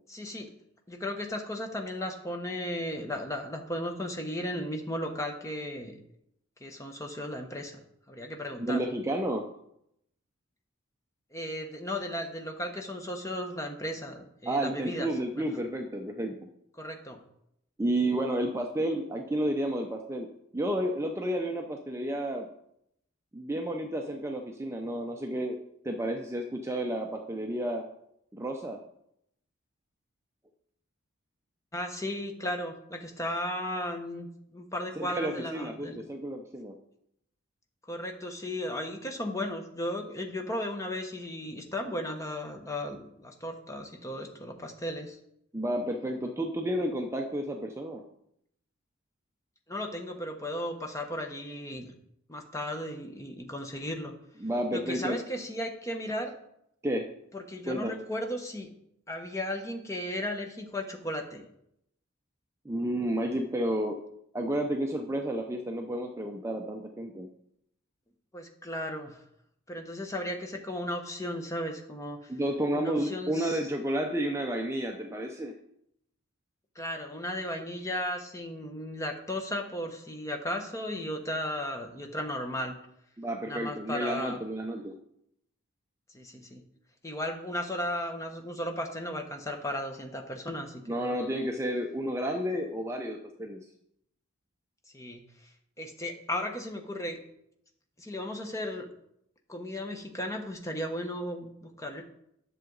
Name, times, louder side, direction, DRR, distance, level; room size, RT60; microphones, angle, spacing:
voice 1, 0.1-0.5 0.9-6.0 6.6-7.8 8.1-8.8 11.3-15.1 15.3-15.5 16.8-17.2 31.7-36.0 37.8-45.2 49.7-51.9 52.3-54.1 54.7-56.3 57.3-58.7 59.1-61.5 68.3-69.2 69.7-72.3 72.7-73.6 76.7-82.7 83.5-84.4 86.1-86.6 87.0-91.2 94.9-97.2 98.0-98.9 99.5-102.0, left 1 dB, 15° left, 4 dB, 0.9 m, -35 dB
voice 2, 8.6-9.5 14.5-16.4 17.8-20.3 20.5-22.5 23.3-25.6 25.8-27.8 28.3-28.8 35.0-36.8 45.5-48.0 54.4-55.2 56.8-57.1 57.7-58.0 62.6-64.0 64.3-67.3 72.3-75.5 83.2-85.0 90.9-93.7, right 1 dB, 15° right, 3 dB, 0.5 m, -31 dB
10.5 x 6.7 x 3.9 m, 0.76 s
head